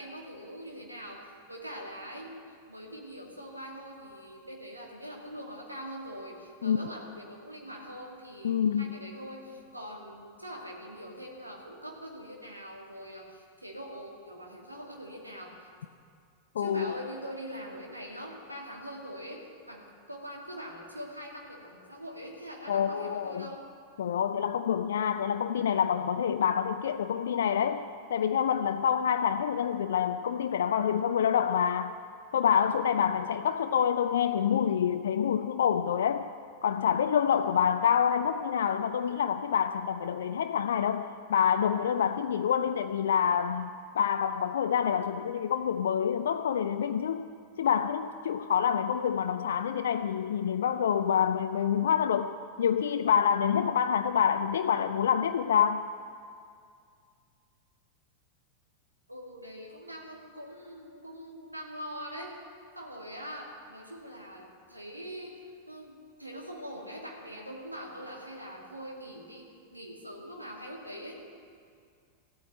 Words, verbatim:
em các thứ như thế nào, với cả là anh mới tìm hiểu sơ qua thôi thì bên đấy là thứ nhất là mức lương nó cao hơn rồi, ừ. Lớp là mình cũng linh hoạt hơn thì ừ. hai cái đấy thôi. Còn chắc là phải tìm hiểu thêm là phụ cấp các thứ như thế nào, rồi chế độ kiểu bảo hiểm xã hội các thứ như thế nào. Chứ ừ. bảo ơi tôi đi làm cái này nó ba tháng hơn rồi ấy, mà công an cứ bảo là chưa hai năm được bảo hiểm xã hội ấy, thế là ta có thể được đâu. Trời ơi, thế là không được nha, thế là công ty này là còn có thể, bà có thể kiện với công ty này đấy. Tại vì theo luật là sau hai tháng hết thời gian thực việc là công ty phải đóng bảo hiểm cho người lao động mà. Tôi bảo ở chỗ này bà phải chạy cấp cho tôi, tôi nghe thấy mùi, thấy mùi không ổn rồi ấy. Còn chả biết lương lậu của bà cao hay thấp như nào, nhưng mà tôi nghĩ là có khi bà chỉ cần phải đợi đến hết tháng này đâu. Bà nộp cái đơn bà xin nghỉ luôn đi, tại vì là bà còn có thời gian để bà chuẩn bị những cái công việc mới tốt hơn để đến mình chứ. Chứ bà cứ chịu khó làm cái công việc mà nó chán như thế này thì thì đến bao giờ bà mới mới thoát ra được. Nhiều khi bà làm đến hết cả ba tháng cho bà lại tiếp, bà lại muốn làm tiếp thì sao? Ừ, đấy cũng đang cũng cũng đang lo đấy. Xong rồi á, nói chung là thấy thấy nó không ổn đấy, bạn bè tôi cũng bảo tôi là hay là thôi nghỉ đi, nghỉ sớm lúc nào hay lúc đấy ấy.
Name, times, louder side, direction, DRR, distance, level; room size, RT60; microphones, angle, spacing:
voice 1, 0.0-15.6 16.6-23.6 59.1-62.4 62.7-71.2, equal, 85° right, -1 dB, 2.4 m, -43 dB
voice 2, 8.4-8.9 16.6-16.9 22.7-23.5 24.0-27.8 28.1-32.0 32.3-36.3 36.6-47.2 47.6-52.3 52.6-55.9, left 8 dB, 65° left, 8 dB, 0.5 m, -27 dB
15.0 x 9.2 x 9.2 m, 2.2 s
figure-of-eight pair, 90°, 0 cm